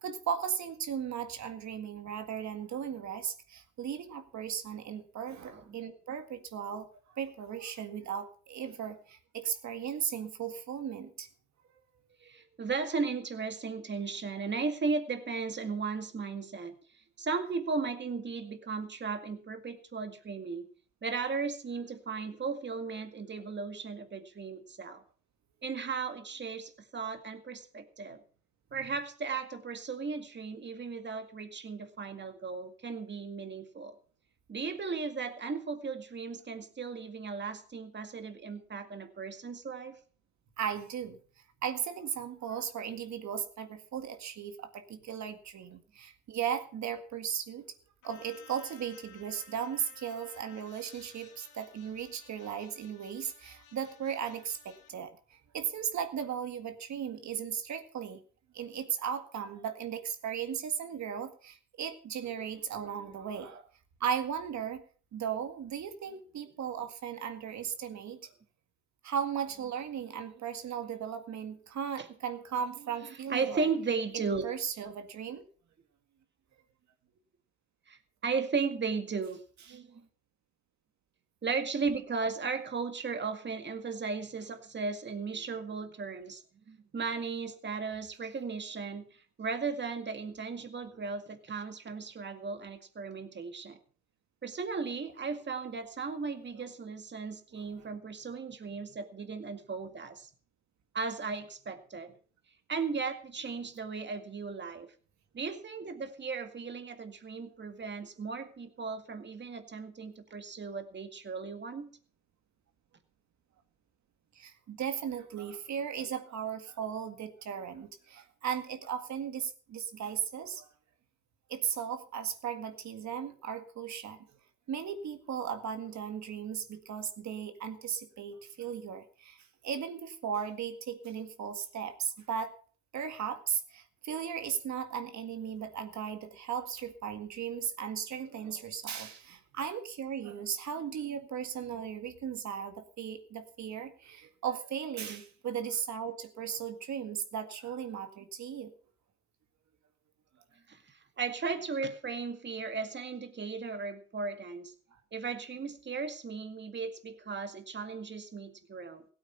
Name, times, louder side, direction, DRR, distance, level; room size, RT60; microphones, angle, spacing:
voice 1, 0.0-11.3 40.6-41.2 41.6-47.7 48.0-58.2 58.5-63.6 64.0-64.8 65.1-68.3 69.0-73.7 74.1-75.4 79.7-79.9 97.8-97.9 114.3-120.7 121.5-124.3 124.7-132.5 132.9-148.7 154.9-155.0, right 8 dB, 65° right, 8 dB, 1.9 m, -36 dB
voice 2, 12.2-20.7 21.0-25.0 25.6-28.2 28.7-34.0 34.5-40.0 63.5-63.6 72.0-72.1 73.0-74.5 77.9-79.4 79.7-80.1 81.4-93.8 94.4-100.3 100.9-102.2 102.7-104.9 105.3-111.9 145.1-145.2 150.7-154.7 155.1-159.0, right 4 dB, 35° right, 8 dB, 2.0 m, -36 dB
sound 1, 48.0-54.9, left 8 dB, 90° left, 2.0 m, -56 dB
16.5 x 8.9 x 5.7 m, 0.43 s
cardioid pair, 90°, 30 cm